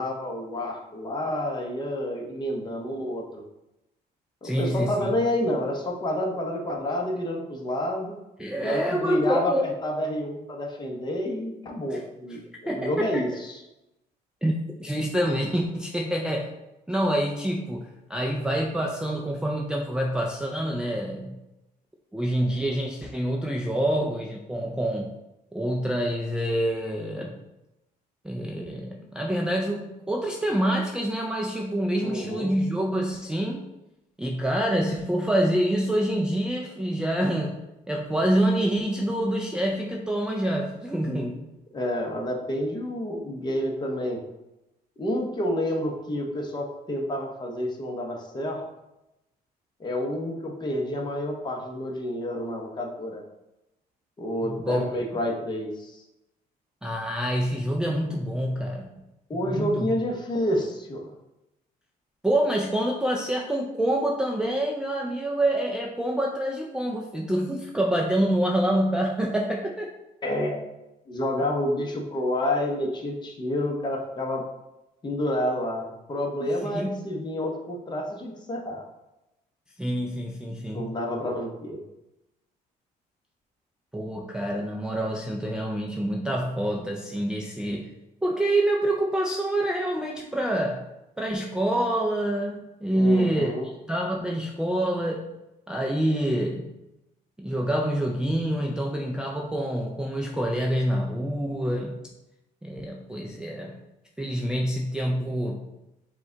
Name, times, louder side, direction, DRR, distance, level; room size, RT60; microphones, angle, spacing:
voice 1, 0.0-3.4 4.4-8.1 8.6-13.6 32.0-32.5 41.7-44.2 45.0-48.6 49.8-53.2 54.2-56.0 59.3-61.1 70.2-70.6 71.1-74.4 75.0-78.8 80.7-81.8 92.9-93.7, left 1 dB, 25° left, 1 dB, 0.8 m, -29 dB
voice 2, 4.4-5.1 8.4-9.7 11.9-12.0 12.7-13.0 14.4-14.5 14.8-16.5 16.9-21.4 22.1-25.2 25.5-27.4 28.2-33.7 34.2-37.6 37.9-41.4 54.4-54.8 56.8-58.9 59.4-59.9 62.2-69.9 76.4-77.0 79.8-81.0 83.9-87.9 88.2-90.9 91.2-95.3 95.7-96.7 97.4-102.0 102.6-103.8 104.2-105.6, right 1 dB, 5° right, -2 dB, 0.3 m, -26 dB
4.7 x 2.3 x 3.8 m, 0.94 s
cardioid pair, 110°, 17 cm